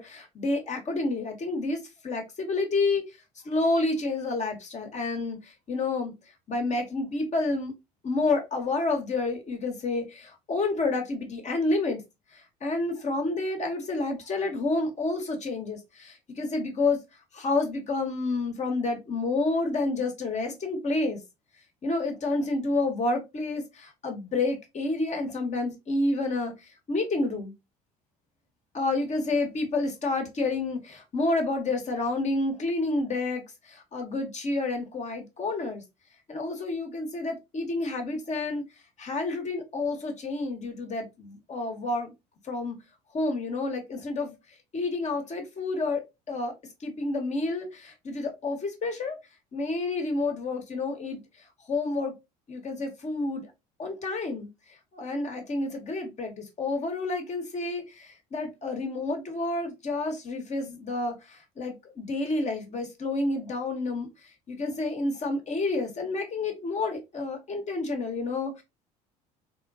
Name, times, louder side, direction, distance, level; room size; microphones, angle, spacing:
voice 1, 0.0-3.0 3.4-6.1 6.5-7.7 8.0-12.0 12.6-17.0 17.3-21.2 21.8-26.5 26.9-27.5 28.7-35.8 36.3-38.6 39.0-42.1 42.5-42.7 43.1-44.3 44.7-46.5 46.8-49.2 49.5-51.2 51.7-52.1 52.5-53.5 53.8-54.5 54.9-64.1 64.5-68.6, left 2 dB, 35° left, 1.1 m, -29 dB
3.6 x 2.2 x 2.6 m
hypercardioid pair, 65°, 20 cm